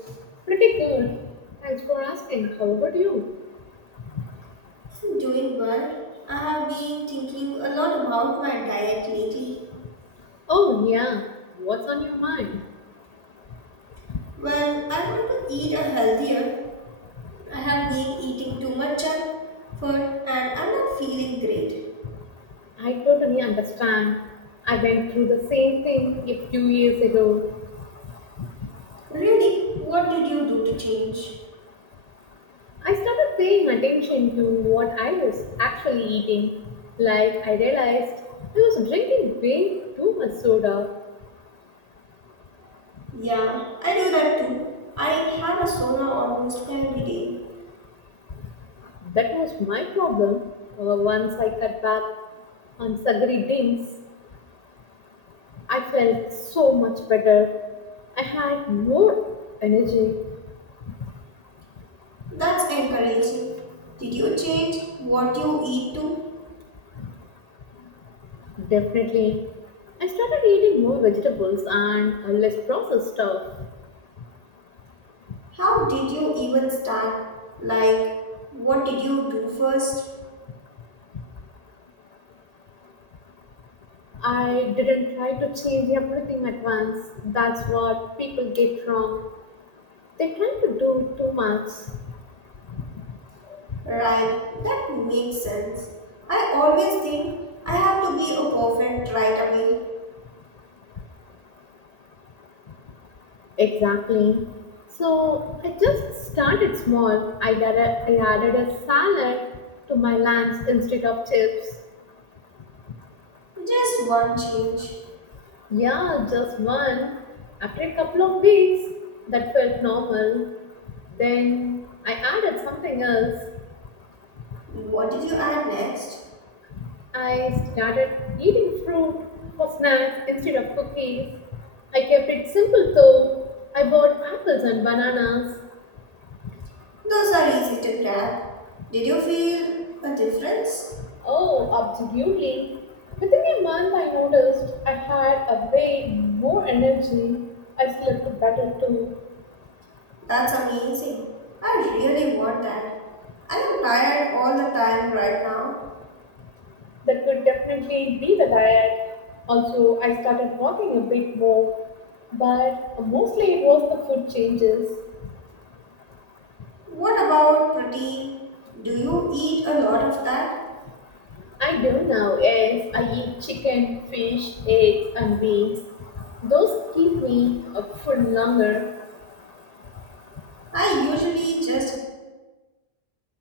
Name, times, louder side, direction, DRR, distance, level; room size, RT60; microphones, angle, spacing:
voice 1, 0.5-1.1 1.6-3.2 10.5-11.2 11.6-12.5 22.8-24.1 24.7-27.4 32.8-35.3 35.6-36.5 37.0-38.0 38.6-39.7 40.0-40.9 49.1-50.4 50.8-52.1 52.8-53.8 55.7-56.2 56.6-57.5 58.2-59.2 59.6-60.1 68.7-69.4 70.0-73.4 84.2-85.4 85.6-86.9 87.2-89.2 90.2-91.6 103.6-104.4 105.0-106.0 106.4-109.4 109.9-111.5 115.7-117.1 117.6-118.7 119.3-120.4 121.2-121.8 122.0-123.3 127.1-128.1 128.4-129.1 129.6-130.6 131.0-131.2 131.9-133.3 133.7-135.4 141.2-142.7 143.2-144.6 144.9-147.4 147.8-149.1 157.1-158.9 159.5-161.7 162.4-164.8 171.6-175.7 176.4-178.9, left 5 dB, 40° left, 5 dB, 0.8 m, -21 dB
voice 2, 5.0-5.9 6.3-9.5 14.4-16.5 17.5-19.3 19.8-21.7 29.1-31.3 43.1-44.6 45.0-47.3 62.3-63.5 63.8-66.2 75.5-77.2 77.6-78.1 78.5-80.0 93.8-95.8 96.3-97.3 97.7-99.7 113.6-114.9 124.7-126.2 137.0-138.4 138.9-139.7 140.0-140.8 150.3-151.2 151.6-152.9 153.5-155.7 166.9-168.3 168.8-170.5 180.7-182.0, right 1 dB, 15° right, -4 dB, 5.8 m, -23 dB
20.5 x 9.2 x 5.9 m, 1.2 s
omnidirectional pair, 1.1 m